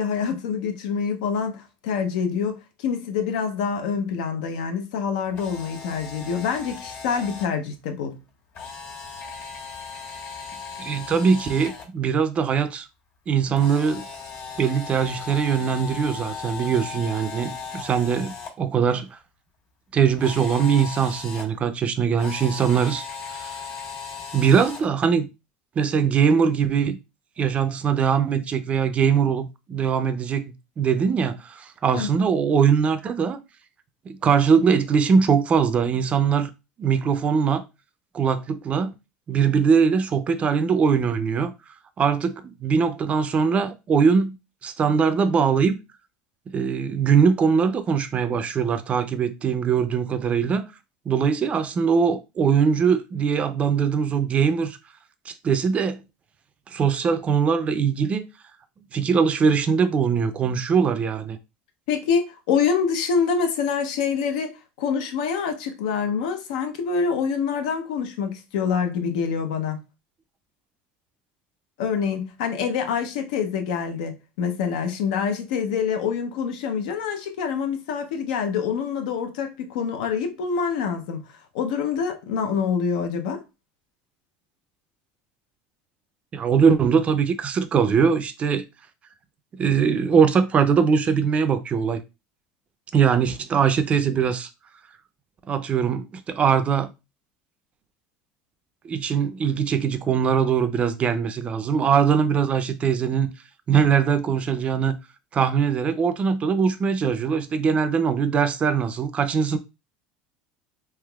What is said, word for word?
hayatını geçirmeyi falan tercih ediyor. Kimisi de biraz daha ön planda, yani sahalarda olmayı tercih ediyor. Bence kişisel bir tercih de bu. E, tabii ki biraz da hayat insanları belli tercihlere yönlendiriyor zaten, biliyorsun yani. Sen de o kadar tecrübesi olan bir insansın, yani kaç yaşına gelmiş insanlarız. Biraz da hani mesela gamer gibi yaşantısına devam edecek veya gamer olup devam edecek dedin ya, aslında o oyunlarda da karşılıklı etkileşim çok fazla. İnsanlar mikrofonla, kulaklıkla birbirleriyle sohbet halinde oyun oynuyor. Artık bir noktadan sonra oyun standarda bağlayıp e, günlük konuları da konuşmaya başlıyorlar, takip ettiğim, gördüğüm kadarıyla. Dolayısıyla aslında o oyuncu diye adlandırdığımız o gamer kitlesi de sosyal konularla ilgili fikir alışverişinde bulunuyor, konuşuyorlar yani. Peki oyun dışında mesela şeyleri konuşmaya açıklar mı? Sanki böyle oyunlardan konuşmak istiyorlar gibi geliyor bana. Örneğin hani eve Ayşe teyze geldi mesela. Şimdi Ayşe teyzeyle oyun konuşamayacaksın aşikar, ama misafir geldi. Onunla da ortak bir konu arayıp bulman lazım. O durumda ne, ne oluyor acaba? Ya o durumda tabii ki kısır kalıyor. İşte e, ortak paydada buluşabilmeye bakıyor olay. Yani işte Ayşe teyze biraz, atıyorum işte Arda için ilgi çekici konulara doğru biraz gelmesi lazım. Arda'nın biraz Ayşe teyzenin nelerden konuşacağını tahmin ederek orta noktada buluşmaya çalışıyorlar. İşte genelde ne oluyor? Dersler nasıl? Kaçıncı sınıf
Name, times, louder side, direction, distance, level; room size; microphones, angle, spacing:
voice 1, 0.0-8.2 31.9-32.1 61.9-69.8 71.8-81.2 81.5-83.4, left 6 dB, 85° left, 0.6 m, -26 dB
Camera, 5.3-7.5 8.5-11.8 13.5-18.5 20.2-21.4 22.2-24.9, left 6 dB, 55° left, 1.3 m, -37 dB
voice 2, 10.8-12.9 13.3-14.0 14.6-19.2 19.9-23.0 23.3-23.6 24.3-25.3 25.8-27.0 27.4-33.4 34.1-36.5 36.8-37.6 38.1-38.9 39.3-41.5 42.0-44.4 44.6-45.8 46.5-50.7 51.1-54.8 55.3-56.0 56.7-58.3 58.9-61.4 86.3-88.7 89.6-92.0 92.9-94.5 95.5-96.9 98.8-103.3 103.7-105.0 105.3-109.6, right 6 dB, 30° right, 0.4 m, -21 dB
3.4 x 3.0 x 2.3 m
supercardioid pair, 125°, 4 cm